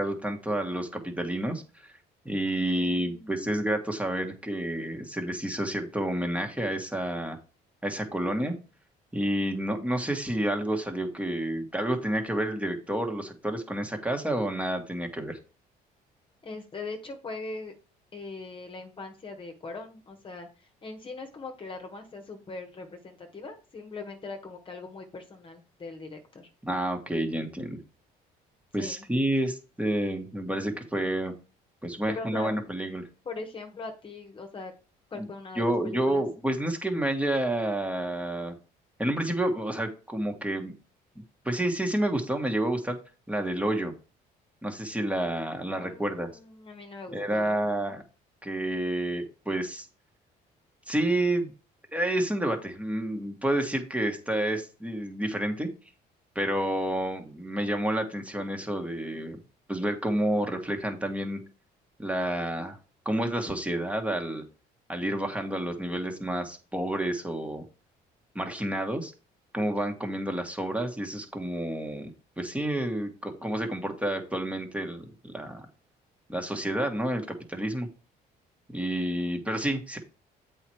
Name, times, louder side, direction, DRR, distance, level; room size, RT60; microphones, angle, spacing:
voice 1, 0.0-1.9 2.2-7.4 7.8-8.6 9.1-15.4 26.6-27.8 28.7-31.3 31.8-33.0 35.2-35.3 35.5-38.5 39.0-40.7 41.4-43.0 43.3-43.9 44.6-46.3 47.1-48.0 48.4-49.9 50.9-51.5 51.9-55.7 56.3-59.4 59.7-61.4 62.0-62.8 63.0-64.4 64.9-67.6 68.3-69.1 69.5-72.1 72.4-75.7 76.3-77.9 78.7-80.0, right 1 dB, 10° right, 4 dB, 1.7 m, -29 dB
voice 2, 2.7-3.5 16.4-17.7 18.1-26.5 28.8-29.1 32.1-32.5 33.2-34.7 35.1-36.2 45.6-47.6, left 3 dB, 30° left, 4 dB, 1.4 m, -40 dB
7.9 x 4.4 x 4.7 m, 0.35 s
cardioid pair, 110°, 17 cm